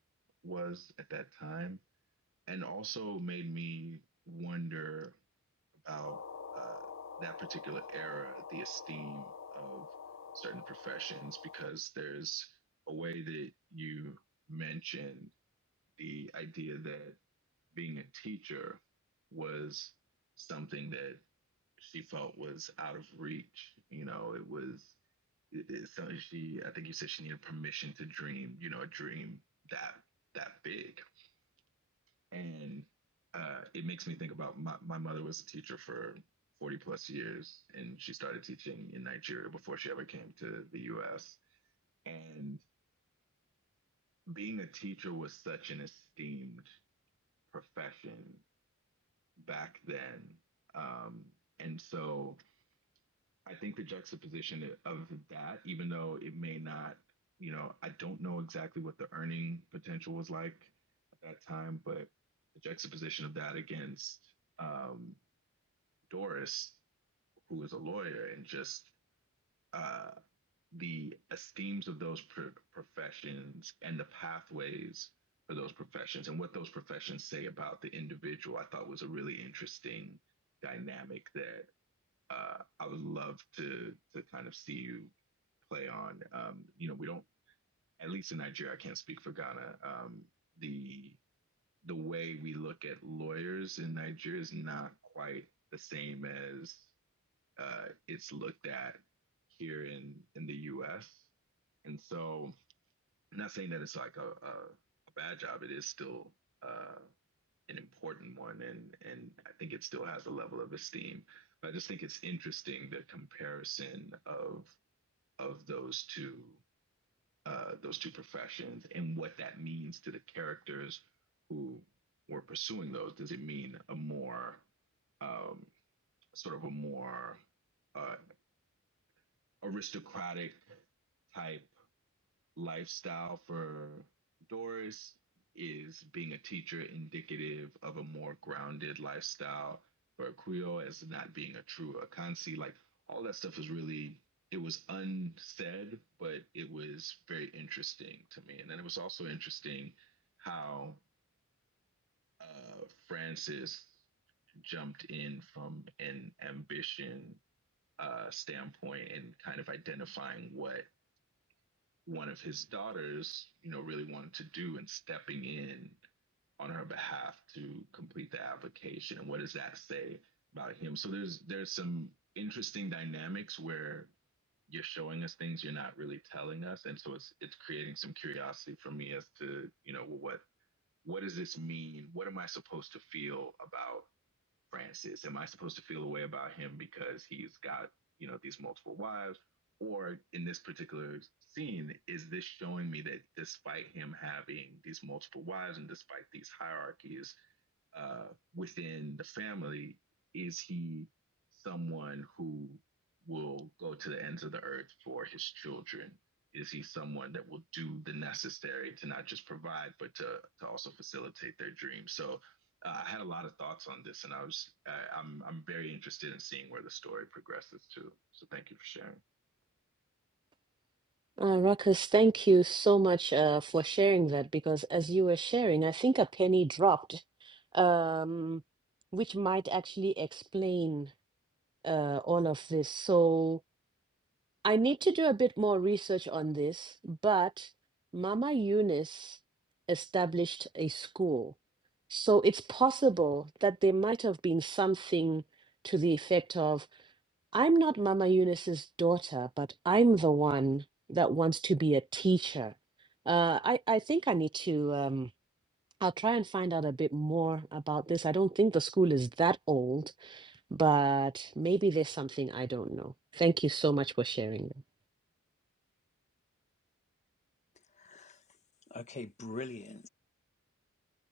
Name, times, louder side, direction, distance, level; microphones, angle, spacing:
voice 1, 0.4-1.8 2.5-5.2 5.8-6.2 6.5-6.9 7.2-9.9 10.3-12.6 12.9-14.2 14.5-15.3 16.0-17.2 17.7-18.8 19.3-19.9 20.4-21.2 21.8-24.9 25.5-30.0 30.3-31.3 32.3-32.9 33.3-36.2 36.6-41.4 42.0-42.6 44.3-46.8 47.5-48.4 49.4-50.4 50.7-51.3 51.6-52.4 53.5-57.0 57.4-60.7 61.2-62.1 62.6-64.3 64.6-65.2 66.1-66.8 67.5-68.8 69.7-70.2 70.7-75.1 75.5-80.2 80.6-81.7 82.3-85.1 85.7-87.2 88.0-90.3 90.6-91.2 91.8-96.8 97.6-99.0 99.6-101.2 101.8-102.6 103.3-104.8 105.2-106.3 106.6-107.1 107.7-114.7 115.4-116.6 117.4-121.0 121.5-121.8 122.3-124.6 125.2-125.7 126.3-127.4 127.9-128.3 129.6-130.8 131.3-131.8 132.6-134.1 134.5-135.1 135.5-139.8 140.2-142.8 143.1-144.2 144.5-150.1 150.4-151.0 152.4-153.9 154.5-157.4 158.0-160.9 162.1-166.0 166.6-170.3 170.5-174.1 174.7-180.4 181.0-184.1 184.7-187.9 188.2-189.4 189.8-197.5 197.9-200.0 200.3-201.1 201.6-202.8 203.2-206.2 206.5-212.5 212.8-219.2, right 4 dB, 65° right, 1.3 m, -43 dB
sound 1, 6.0-11.7, left 6 dB, 65° left, 0.8 m, -46 dB
voice 2, 221.4-228.6 229.1-231.1 231.8-233.6 234.6-237.7 238.1-239.4 239.9-241.5 242.1-245.4 245.8-246.9 247.5-252.7 253.3-255.3 256.0-264.7, right 4 dB, 20° right, 0.4 m, -29 dB
voice 3, 267.9-268.4 268.9-270.1, left 2 dB, 35° left, 1.3 m, -43 dB
head